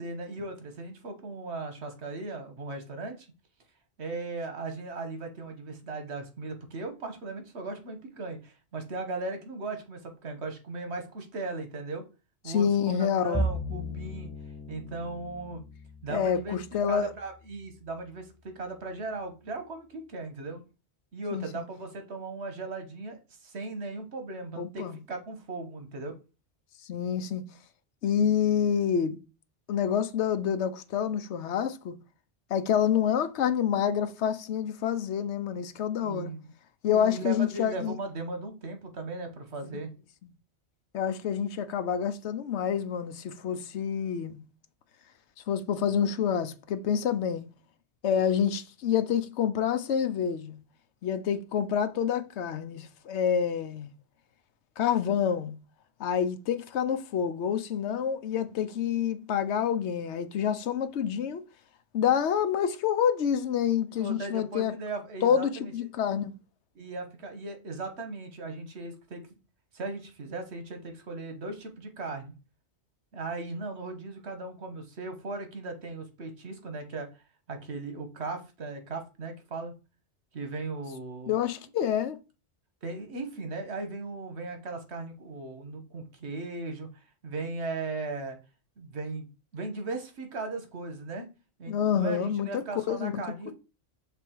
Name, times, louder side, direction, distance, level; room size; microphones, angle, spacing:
voice 1, 0.0-3.3 4.0-12.0 12.4-13.0 13.2-14.3 14.7-15.6 16.0-20.6 21.1-26.2 36.0-36.5 36.9-39.9 63.9-65.7 66.7-69.2 69.7-72.3 73.1-77.1 77.5-79.7 80.3-81.4 82.8-86.9 87.2-88.4 88.8-89.3 89.5-91.3 91.6-93.5, right 3 dB, 75° right, 1.5 m, -37 dB
voice 2, 12.5-13.4 13.7-14.0 16.1-17.1 21.3-21.6 24.6-25.0 26.8-27.5 28.0-29.2 29.7-31.9 32.5-36.3 36.8-38.0 40.9-44.4 45.5-47.4 48.0-50.6 51.0-53.9 54.8-55.6 56.0-61.4 61.9-64.7 65.2-66.4 81.3-82.2 91.7-93.2, left 8 dB, 85° left, 1.0 m, -27 dB
Bowed string instrument, 13.3-17.7, right 1 dB, 5° right, 0.6 m, -36 dB
6.0 x 3.5 x 4.5 m
omnidirectional pair, 1.1 m